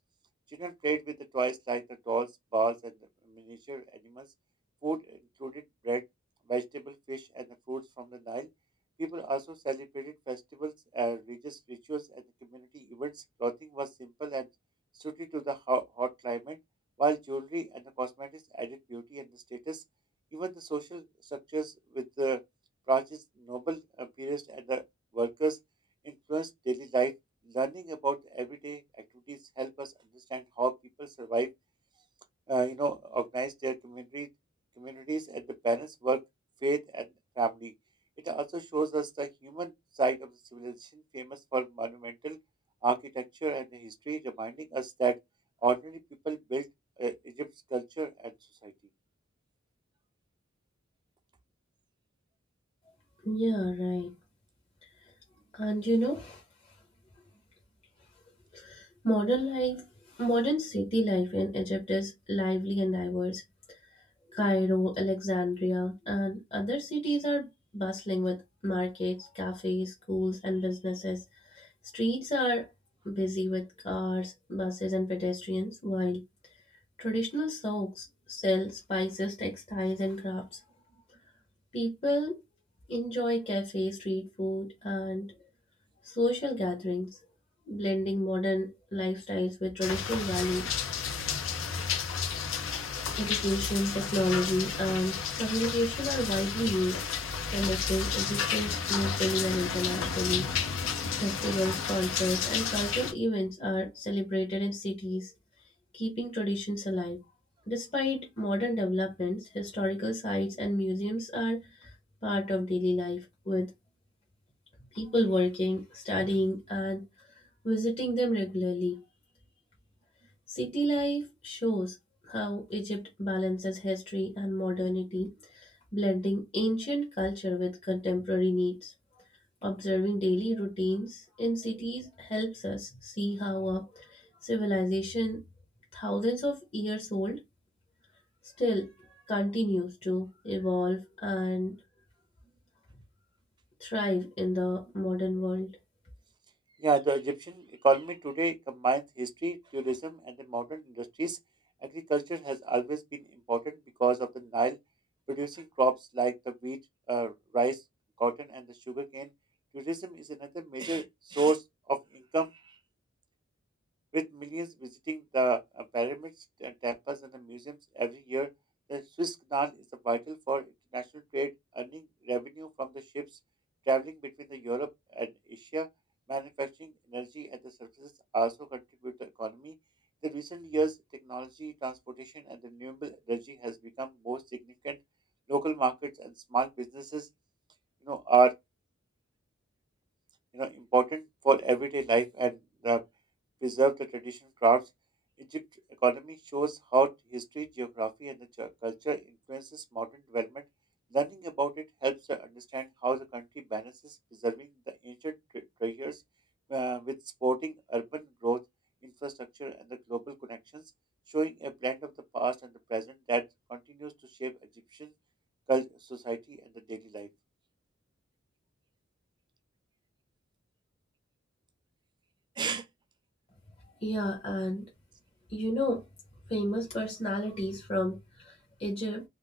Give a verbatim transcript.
Children played with the toys like the dolls, balls, and the miniature animals. Food included bread, vegetable, fish, and the fruits from the Nile. People also celebrated festivals, uh, religious rituals, and community events. Clothing was simple and suited to the ho- hot climate, while jewelry and the cosmetics added beauty and the status. Even the social structures with the branches, noble uh, periods, and the workers influenced daily life. Learning about everyday activities help us understand how people survive, uh, you know, organize their community, communities and the balance work, faith, and family. It also shows us the human side of the civilization, famous for monumental architecture and history, reminding us that ordinary people built uh, Egypt's culture and society. Yeah, right. And you know, modern life, modern city life in Egypt is lively and diverse. Cairo, Alexandria, and other cities are bustling with markets, cafes, schools, and businesses. Streets are busy with cars, buses, and pedestrians, while traditional souks sell spices, textiles, and crafts. People enjoy cafe, street food, and social gatherings, blending modern lifestyles with traditional values. Education, technology, and communication are widely used, connecting Egyptians locally and internationally. Festivals, concerts, and cultural events are celebrated in cities, keeping traditions alive. Despite modern developments, historical sites and museums are part of daily life, with people working, studying, and visiting them regularly. City life shows how Egypt balances history and modernity, blending ancient culture with contemporary needs. Observing daily routines in cities helps us see how a civilization thousands of years old still continues to evolve and thrive in the modern world. Yeah, the Egyptian economy today combines history, tourism, and the modern industries. Agriculture has always been important because of the Nile, producing crops like the wheat, uh, rice, cotton, and the sugarcane. Tourism is another major source of income, with millions visiting the uh, pyramids, and temples, and the museums every year. The Suez Canal is vital for international trade, earning revenue from the ships traveling between the Europe and Asia. Manufacturing, energy, and the services also contribute to the economy. In the recent years, technology, transportation, and the renewable energy has become more significant. Local markets and small businesses, you know, are you know important for everyday life and the preserve the traditional crafts. Egypt economy shows how history, geography, and the chu- culture influences modern development. Learning about it helps us understand how the country balances preserving the ancient tre- treasures uh, with supporting urban growth, infrastructure, and the global connections, showing a blend of the past and the present that continues to shape Egyptian cul- society and the daily life. Yeah, and you know, famous personalities from Egypt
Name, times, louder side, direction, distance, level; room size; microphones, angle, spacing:
voice 1, 0.6-2.3 2.5-2.7 3.5-3.8 4.2-4.3 4.8-5.0 5.4-6.0 6.5-8.5 9.0-12.0 12.5-13.1 13.4-13.9 14.2-14.4 15.3-16.6 17.0-18.3 18.6-19.2 19.7-19.8 20.3-21.0 21.5-22.4 22.9-23.0 23.5-24.8 25.1-25.6 26.1-27.1 27.5-28.8 29.3-29.9 30.3-30.7 31.0-31.5 32.5-34.3 34.8-36.2 36.6-37.0 37.4-37.7 38.3-39.7 40.0-40.7 41.1-42.4 42.8-45.1 45.6-46.0 46.3-46.6 47.0-48.3 48.6-48.7 146.8-151.4 152.1-153.2 153.5-154.8 155.3-156.8 157.1-157.8 158.2-159.3 159.7-161.0 161.3-161.6 161.9-162.0 162.3-162.5 164.1-164.7 165.1-166.3 166.6-168.5 168.9-169.7 170.0-170.6 170.9-171.0 171.3-171.5 171.8-173.2 173.9-174.1 174.5-174.9 175.2-175.3 175.7-175.9 176.3-177.5 178.0-178.1 178.3-178.5 179.2-179.7 180.2-180.9 181.3-181.9 182.5-184.4 184.8-185.0 185.5-185.9 186.2-187.3 188.1-188.5 190.5-192.6 192.8-193.0 193.6-194.8 195.5-195.6 196.0-199.2 199.5-200.1 200.3-200.6 201.1-201.7 202.0-202.4 202.7-203.4 203.7-203.9 204.4-204.7 205.0-206.1 206.7-207.1 207.4-208.6 209.2-209.3 209.6-209.7 210.1-210.2 210.5-210.6 211.3-212.5 212.9-213.0 213.3-213.4 213.7-214.1 214.4-214.5 215.0-215.1 215.7-215.8 216.2-216.6 216.9-217.3 222.6-222.8, right 3 dB, 20° right, 0.4 m, -31 dB
voice 2, 53.2-54.1 55.5-56.4 58.5-63.4 63.7-64.0 64.3-72.7 73.0-76.2 77.0-80.6 81.7-82.4 82.9-85.3 86.0-87.2 87.7-92.0 92.4-97.0 97.5-100.5 101.2-105.3 105.9-107.2 107.7-112.0 112.2-113.7 114.9-119.0 120.5-122.0 122.2-129.2 129.6-135.4 135.9-137.4 138.6-141.8 143.8-145.8 224.0-224.9 225.5-226.1 226.5-229.2, left 1 dB, 30° left, 0.7 m, -31 dB
sound 1, 89.8-103.1, left 6 dB, 75° left, 0.6 m, -32 dB
2.5 x 2.4 x 3.3 m
head